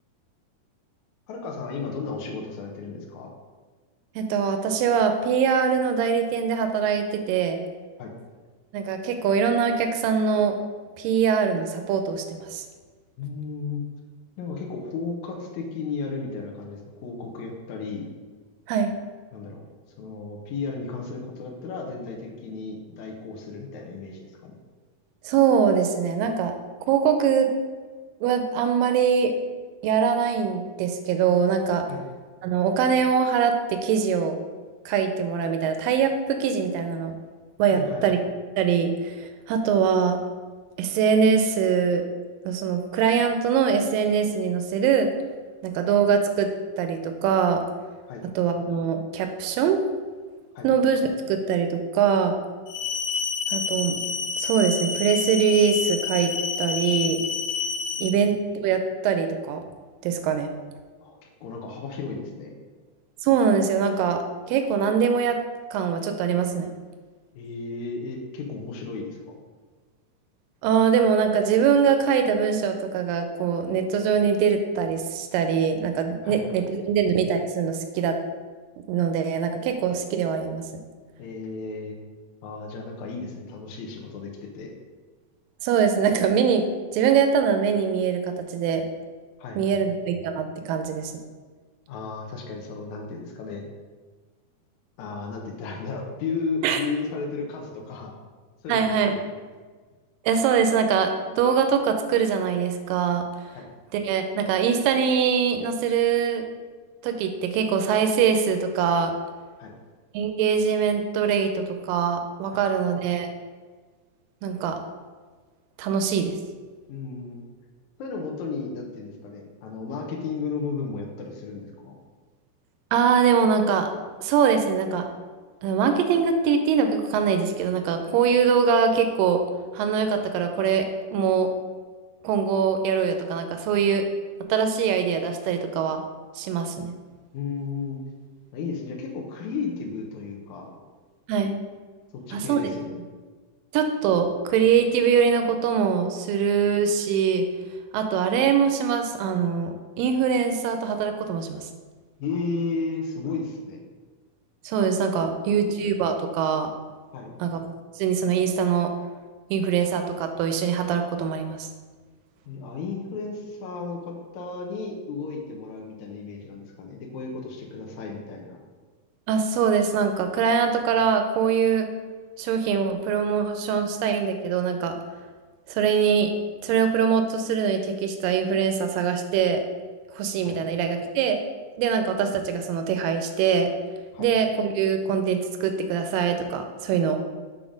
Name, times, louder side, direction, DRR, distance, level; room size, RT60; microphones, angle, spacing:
voice 1, 1.3-3.3 8.0-8.1 13.2-13.8 14.4-18.1 19.3-19.6 20.0-24.5 31.9-32.0 37.7-38.2 48.1-48.2 50.6-50.7 58.1-58.2 61.0-62.5 67.3-69.2 76.2-76.4 81.2-82.0 82.4-84.7 89.4-89.8 91.9-93.7 95.0-98.1 98.6-99.2 103.6-103.7 109.6-109.7 112.5-112.6 116.9-117.4 118.0-122.0 137.3-138.0 138.5-140.8 142.1-142.9 152.2-153.8 155.2-155.5 157.1-157.5 162.5-168.6 180.4-180.6 184.1-184.3, left 4 dB, 70° left, 0 dB, 1.9 m, -34 dB
voice 2, 4.2-7.6 8.7-10.6 11.0-12.7 18.7-18.9 25.2-26.5 26.9-27.5 28.2-29.3 29.8-31.8 32.4-34.4 34.9-37.2 37.6-38.2 38.6-40.2 40.8-42.1 42.4-45.1 45.6-46.5 46.8-47.6 48.4-49.8 50.6-51.0 51.3-52.3 53.5-54.0 54.4-56.3 56.6-57.2 58.0-59.6 60.0-60.5 63.2-64.2 64.5-65.4 65.7-66.7 70.6-78.2 78.9-80.6 85.6-86.7 86.9-88.8 89.6-91.1 96.6-96.8 98.7-99.2 100.2-101.1 101.4-103.3 103.9-106.4 107.0-109.1 110.1-113.3 114.4-114.8 115.8-116.4 122.9-123.9 124.2-125.1 125.6-129.4 129.7-130.9 131.1-131.5 132.2-134.1 134.5-136.0 136.4-136.9 141.3-141.6 142.3-142.6 143.7-147.5 147.9-151.7 154.6-156.7 157.4-157.7 158.0-158.9 159.5-161.7 169.3-171.9 172.4-175.0 175.7-176.3 176.6-179.6 180.2-181.4 181.8-183.7 184.2-187.2, right 7 dB, 85° right, 6 dB, 2.2 m, -23 dB
sound 1, 52.7-58.1, left 5 dB, 90° left, 1.6 m, -28 dB
7.0 x 3.8 x 5.0 m, 1.4 s
omnidirectional pair, 4.0 m